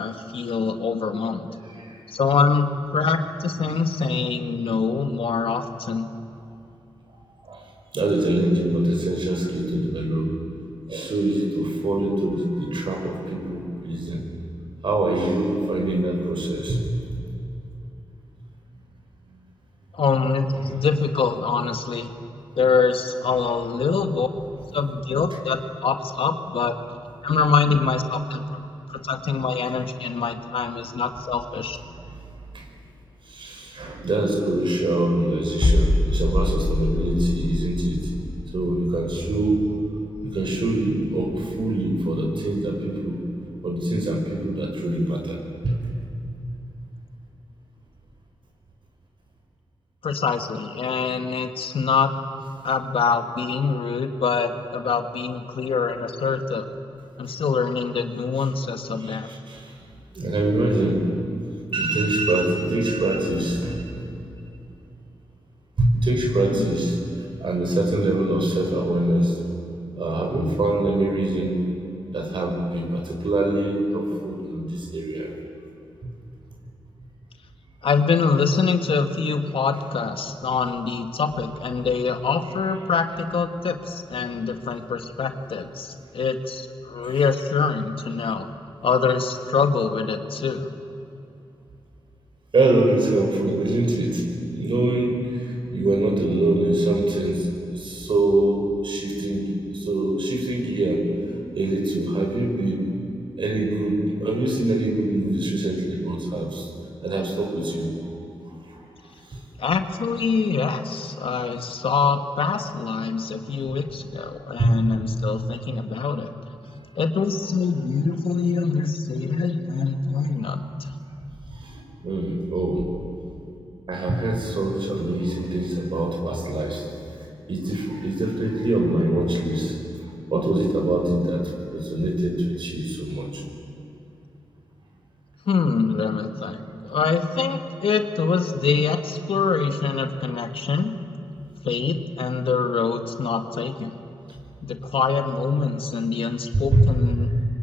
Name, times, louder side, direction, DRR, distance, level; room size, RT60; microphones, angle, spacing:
voice 1, 0.0-1.5 2.1-6.1 19.9-22.1 22.6-24.3 24.7-26.7 27.2-31.8 50.0-52.1 52.6-56.6 57.2-59.3 66.5-66.7 77.8-88.5 88.8-90.7 109.6-116.3 117.0-120.6 135.5-136.6 136.9-141.0 141.6-143.9 144.6-147.4, left 5 dB, 85° left, 7 dB, 1.8 m, -24 dB
voice 2, 1.6-2.0 7.4-7.6 7.9-10.3 10.9-14.2 14.8-17.2 20.6-20.8 31.9-32.2 32.5-32.7 33.3-38.1 38.5-39.7 40.2-43.2 43.6-45.4 45.6-45.9 59.0-59.7 60.1-61.1 61.7-64.1 65.8-67.0 67.4-69.4 70.0-71.7 72.1-75.3 87.0-87.2 92.5-94.3 94.5-97.5 97.7-101.1 101.5-102.9 103.4-106.7 107.0-108.0 108.7-108.8 109.3-109.4 113.7-113.8 114.6-114.8 121.5-122.9 123.9-126.9 127.5-129.8 130.3-133.4 146.5-147.0, right 1 dB, 65° right, 2 dB, 5.6 m, -24 dB
sound 1, 35.6-41.3 41.6-41.8, left 1 dB, 35° left, 4.4 m, -25 dB
26.0 x 24.5 x 9.2 m, 2.7 s
wide cardioid pair, 100°, 9 cm